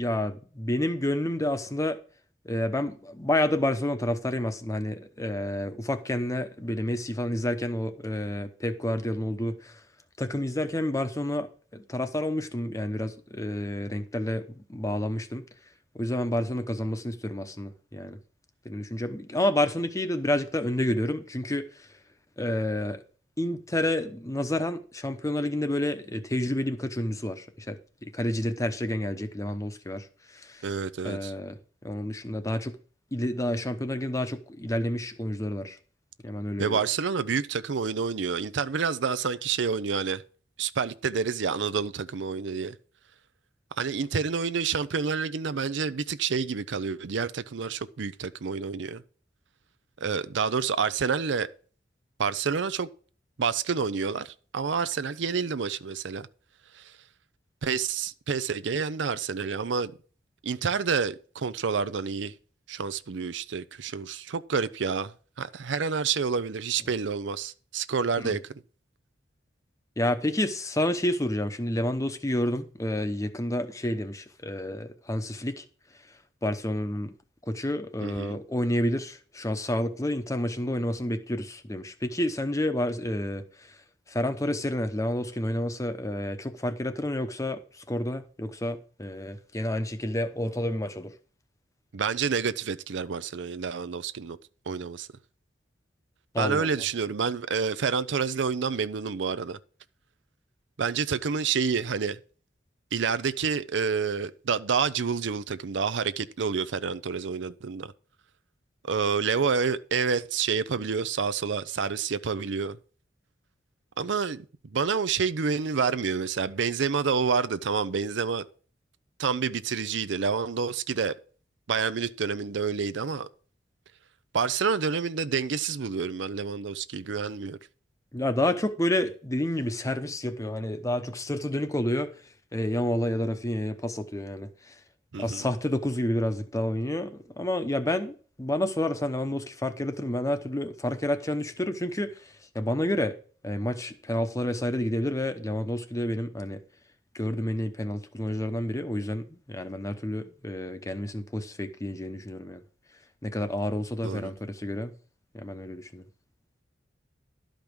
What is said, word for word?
Ya benim gönlüm de aslında e, ben bayağı da Barcelona taraftarıyım aslında. Hani e, ufakken de böyle Messi falan izlerken o e, Pep Guardiola'nın olduğu takımı izlerken Barcelona taraftar olmuştum. Yani biraz e, renklerle bağlanmıştım. O yüzden ben Barcelona kazanmasını istiyorum aslında. Yani benim düşüncem. Ama Barcelona'yı da birazcık daha önde görüyorum. Çünkü e, Inter'e nazaran Şampiyonlar Ligi'nde böyle e, tecrübeli birkaç oyuncusu var. İşte kalecileri Ter Stegen gelecek, Lewandowski var. Evet, evet. Ee, onun dışında daha çok ile- daha Şampiyonlar Ligi'nde daha çok ilerlemiş oyuncuları var. Hemen öyle Ve görüyorum. Barcelona büyük takım oyunu oynuyor. Inter biraz daha sanki şey oynuyor hani. Süper Lig'de deriz ya Anadolu takımı oyunu diye. Hani Inter'in oyunu Şampiyonlar Ligi'nde bence bir tık şey gibi kalıyor. Diğer takımlar çok büyük takım oyunu oynuyor. Ee, daha doğrusu Arsenal'le Barcelona çok baskın oynuyorlar. Ama Arsenal yenildi maçı mesela. PES, P S G yendi Arsenal'i ama Inter de kontrolardan iyi şans buluyor işte köşe vuruşu. Çok garip ya. Ha- Her an her şey olabilir. Hiç belli olmaz. Skorlar da Hı. yakın. Ya peki sana şeyi soracağım. Şimdi Lewandowski gördüm. Ee, yakında şey demiş. E, Hansi Flick Barcelona'nın koçu e, Hı hı. oynayabilir. Şu an sağlıklı. Inter maçında oynamasını bekliyoruz demiş. Peki sence Bar e, Ferran Torres yerine Lewandowski'nin oynaması e, çok fark yaratır mı yoksa skorda yoksa e, gene aynı şekilde ortada bir maç olur? Bence negatif etkiler Barcelona'yı Lewandowski'nin ot- oynaması. Ben Allah öyle Allah. düşünüyorum. Ben e, Ferran Torres'le oyundan memnunum bu arada. Bence takımın şeyi hani ilerideki e, da- daha cıvıl cıvıl takım, daha hareketli oluyor Ferran Torres oynadığında. E, Leo e- evet şey yapabiliyor, sağa sola servis yapabiliyor. Ama bana o şey güvenini vermiyor mesela. Benzema'da o vardı. Tamam Benzema tam bir bitiriciydi. Lewandowski de Bayern Münih döneminde öyleydi ama Barcelona döneminde dengesiz buluyorum ben Lewandowski'yi güvenmiyorum. Ya daha çok böyle dediğin gibi servis yapıyor. Hani daha çok sırtı dönük oluyor. E, Yamal'a ya da Rafinha'ya pas atıyor yani. Hı Az hı. sahte dokuz gibi birazcık daha oynuyor. Ama ya ben bana sorarsan Lewandowski fark yaratır mı? Ben her türlü fark yaratacağını düşünüyorum. Çünkü ya bana göre e, maç penaltılara vesaire de gidebilir ve Lewandowski de benim hani gördüğüm en iyi penaltı kullanıcılarından biri. O yüzden yani ben her türlü e, gelmesini pozitif ekleyeceğini düşünüyorum yani. Ne kadar ağır olsa da Doğru. Ferran Torres'e göre ya ben öyle düşünüyorum.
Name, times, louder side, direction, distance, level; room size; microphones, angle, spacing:
voice 1, 0.0-2.0 2.4-9.8 10.2-15.4 15.9-18.2 18.6-21.9 22.4-23.0 23.4-30.6 31.0-31.6 31.8-32.8 33.1-35.8 36.2-36.8 68.2-68.3 70.0-75.6 76.4-77.2 77.5-83.7 84.1-87.6 87.9-91.1 96.3-96.7 128.1-132.1 132.5-134.7 135.2-143.2 143.4-146.6 147.1-152.6 153.2-154.9 155.3-156.1, left 1 dB, 15° left, 0.8 m, -29 dB
voice 2, 30.6-31.3 36.6-40.2 40.6-42.7 43.8-49.0 50.0-51.5 52.2-52.9 53.4-56.3 56.7-56.9 57.6-59.9 60.4-62.3 62.7-68.4 78.0-78.4 91.9-94.4 94.7-95.1 96.4-99.6 100.8-102.2 102.9-107.9 108.8-112.8 114.0-118.4 119.2-121.1 121.7-123.3 124.3-127.6 135.1-135.5 154.0-154.3, right 5 dB, 75° right, 0.5 m, -28 dB
12.0 x 5.2 x 6.1 m
head